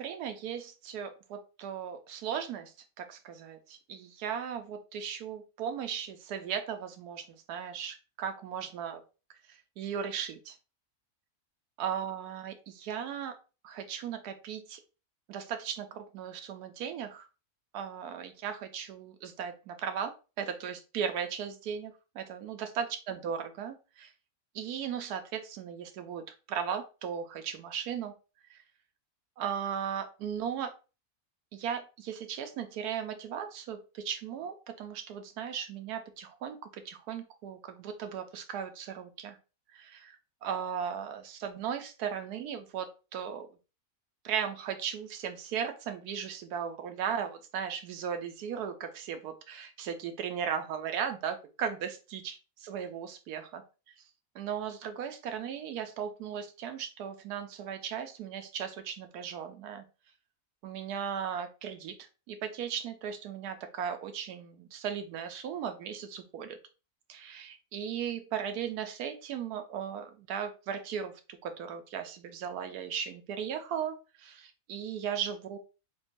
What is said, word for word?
время есть, э, вот, э, сложность, так сказать. И я вот ищу помощи, совета, возможно, знаешь, как можно ее решить. А, я хочу накопить достаточно крупную сумму денег. А, я хочу сдать на права. Это, то есть, первая часть денег. Это, ну, достаточно дорого. И, ну, соответственно, если будут права, то хочу машину. А, но я, если честно, теряю мотивацию. Почему? Потому что, вот знаешь, у меня потихоньку-потихоньку как будто бы опускаются руки. А, с одной стороны, вот, э, прям хочу всем сердцем, вижу себя у руля, вот знаешь, визуализирую, как все вот всякие тренера говорят, да, как как достичь своего успеха. Но с другой стороны, я столкнулась с тем, что финансовая часть у меня сейчас очень напряженная. У меня кредит ипотечный, то есть у меня такая очень солидная сумма в месяц уходит. И параллельно с этим, э, да, квартиру в ту, которую вот я себе взяла, я еще не переехала. И я живу.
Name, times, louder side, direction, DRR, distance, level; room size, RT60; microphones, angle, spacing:
voice 1, 0.0-9.0 9.5-10.6 11.8-13.4 13.6-14.8 15.3-17.3 17.7-24.1 24.5-28.1 28.5-28.6 29.4-30.7 31.5-39.4 39.7-43.5 44.2-53.6 54.3-59.8 60.6-61.9 62.3-66.6 67.1-75.6, right 8 dB, 90° right, 7 dB, 1.2 m, -37 dB
3.9 x 3.6 x 2.5 m, 0.32 s
omnidirectional pair, 1.6 m